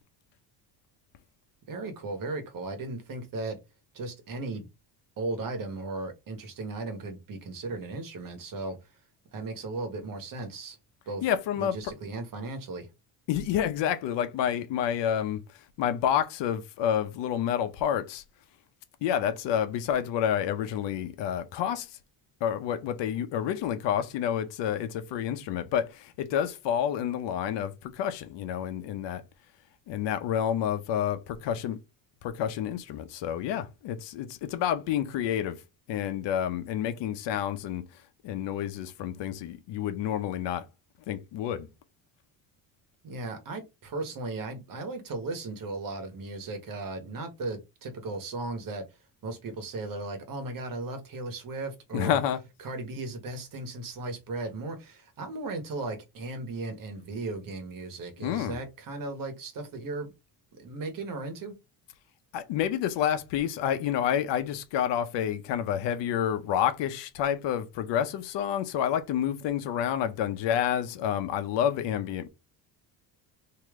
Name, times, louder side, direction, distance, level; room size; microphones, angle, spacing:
voice 1, 1.7-3.6 3.9-4.7 5.2-8.8 9.3-10.8 11.1-11.2 11.5-12.9 43.0-48.8 49.2-52.2 52.6-60.1 60.5-61.5, right 2 dB, 50° right, 1.3 m, -36 dB
voice 2, 11.2-11.8 13.3-18.2 19.0-22.0 22.4-29.2 29.9-31.8 32.2-35.6 35.9-37.9 38.2-40.7 41.1-41.7 51.9-52.4 58.2-58.6 62.3-72.3, left 9 dB, 75° left, 0.8 m, -29 dB
3.1 x 2.9 x 3.5 m
cardioid pair, 115°, 44 cm